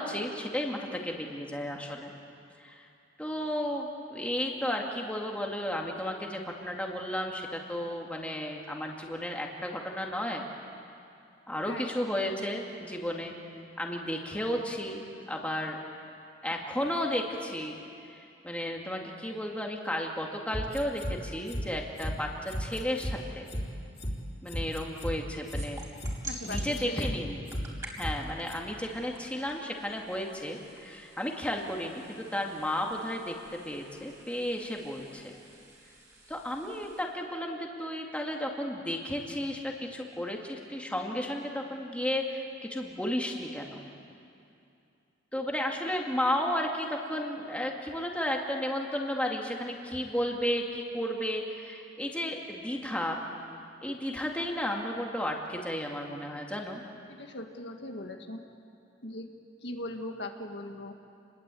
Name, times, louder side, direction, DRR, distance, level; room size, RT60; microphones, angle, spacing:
voice 1, 0.0-2.1 2.6-2.9 3.2-10.5 11.5-13.3 13.8-15.8 16.4-17.8 18.4-23.5 24.4-25.8 26.4-27.4 28.0-33.3 33.7-35.4 36.3-43.8 45.3-53.2 53.8-56.8, left 1 dB, 5° left, 0 dB, 2.4 m, -33 dB
sound 1, 20.5-21.1 21.5-21.6 22.0-22.1 22.5-23.1 23.5-23.6 24.0-24.1 24.5-25.1 25.5-25.6 26.0-26.1 26.5-27.1 27.5-27.6 28.0-28.1 28.5-28.6, equal, 35° left, 4.1 m, -33 dB
sound 2, 25.5-26.7 27.3-37.0, right 2 dB, 15° right, 4.5 m, -49 dB
voice 2, 26.3-27.2 57.1-58.4 59.0-59.3 59.6-60.9, left 1 dB, 65° left, 4 dB, 1.8 m, -39 dB
29.5 x 21.5 x 8.5 m, 2.6 s
head